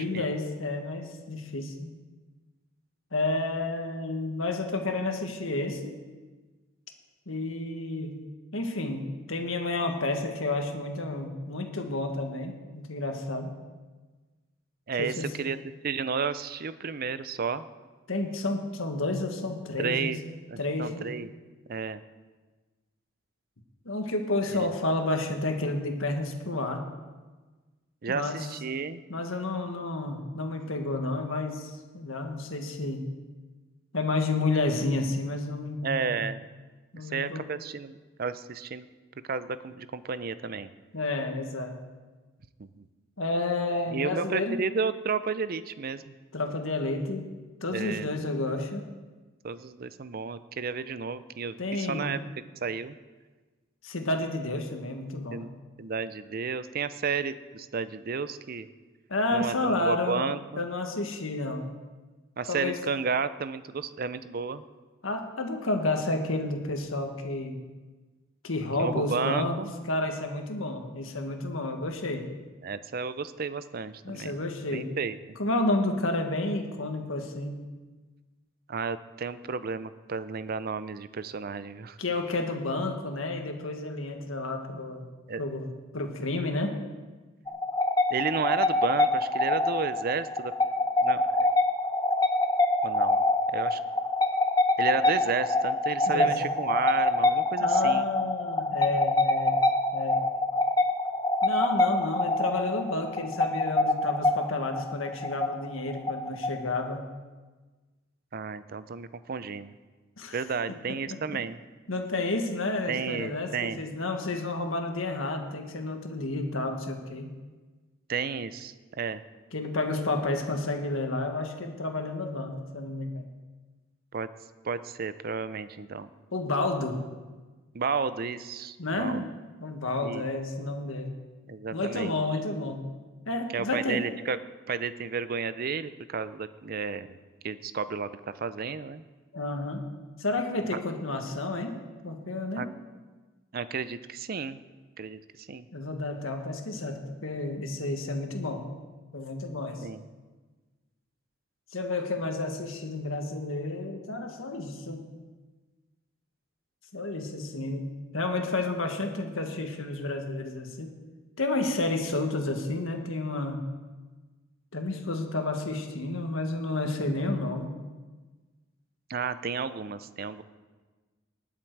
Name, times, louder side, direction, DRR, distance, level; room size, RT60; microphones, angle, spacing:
voice 1, 0.0-1.9 3.1-6.0 7.3-8.3 8.5-13.5 15.0-15.3 18.1-20.2 20.6-21.0 23.9-26.8 28.1-28.4 29.1-33.1 33.9-36.2 36.9-37.4 40.9-41.8 43.2-44.6 46.3-47.3 47.6-48.8 51.6-52.1 53.8-55.4 59.1-60.2 60.6-61.7 62.5-62.8 65.0-67.5 68.4-69.6 69.9-72.2 74.0-74.9 75.4-77.6 82.0-85.0 85.4-85.7 85.9-86.8 96.1-96.4 97.6-99.6 99.9-100.3 101.4-107.0 110.2-110.4 111.9-117.3 119.5-123.3 126.3-127.0 128.8-129.3 129.6-131.1 131.7-132.9 133.3-134.0 139.3-139.9 140.2-141.7 142.0-142.7 145.7-148.6 149.1-149.9 151.7-155.1 156.9-160.9 161.4-163.6 164.7-167.8, left 2 dB, 85° left, 4 dB, 1.6 m, -30 dB
voice 2, 14.9-15.6 15.8-17.7 19.8-20.2 20.5-21.3 21.7-22.0 24.5-24.7 28.0-29.0 35.8-36.5 36.9-38.9 39.3-40.7 42.6-42.9 43.9-46.0 47.7-48.1 49.4-52.2 52.6-53.0 55.3-55.5 55.8-58.7 59.3-60.6 62.4-64.7 68.8-69.7 72.6-74.3 74.7-75.2 78.7-82.0 85.3-85.4 88.1-90.5 91.0-91.2 92.8-93.2 93.5-93.8 94.8-98.1 108.3-109.7 110.3-111.6 112.9-113.8 118.1-119.2 124.1-124.3 124.6-126.1 127.7-129.2 130.0-130.2 131.5-132.2 133.5-134.4 134.7-137.1 137.4-139.0 140.7-140.8 142.6-142.7 143.5-144.6 145.0-145.7 149.8-150.0 169.1-170.4, right 5 dB, 45° right, 14 dB, 0.5 m, -32 dB
sound 1, 87.5-106.8, left 2 dB, 20° left, 0.8 m, -25 dB
19.5 x 7.5 x 4.7 m, 1.3 s
head